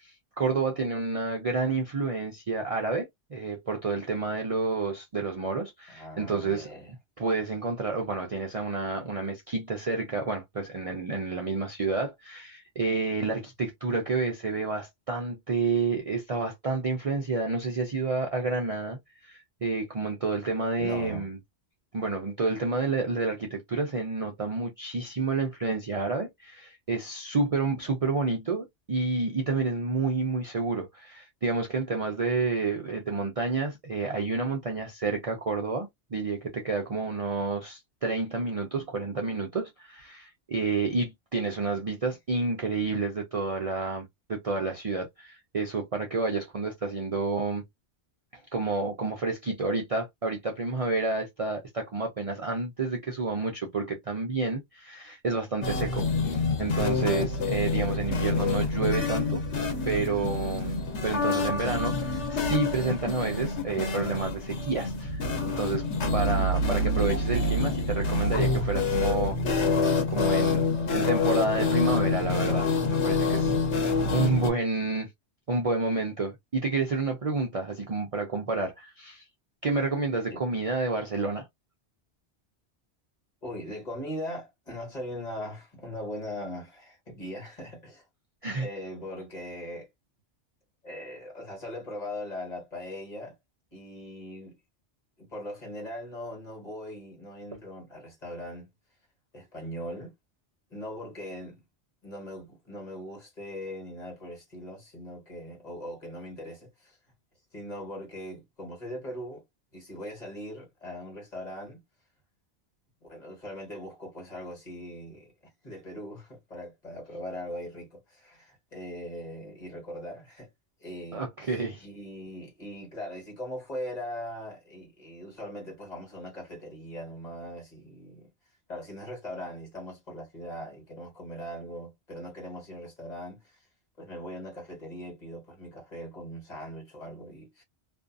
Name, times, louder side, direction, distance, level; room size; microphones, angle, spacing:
voice 1, 0.0-6.7 7.2-21.4 21.9-47.6 48.5-59.4 59.9-60.7 61.0-65.8 66.1-69.7 70.1-72.7 73.0-75.1 75.5-79.2 79.6-81.5 88.4-88.7 121.1-121.9, right 3 dB, 40° right, 0.5 m, -29 dB
voice 2, 5.9-6.9 20.8-21.3 80.3-80.4 83.4-88.0 88.6-89.9 90.8-93.4 93.7-94.6 95.2-98.7 99.3-100.1 100.7-101.6 102.0-107.0 107.5-109.4 109.7-111.8 113.0-120.5 120.8-128.3 128.7-133.6 134.0-137.6, equal, 40° left, 1.5 m, -40 dB
Script Node I.a, 55.6-74.5, left 3 dB, 90° left, 1.1 m, -27 dB
2.6 x 2.4 x 2.4 m
omnidirectional pair, 1.1 m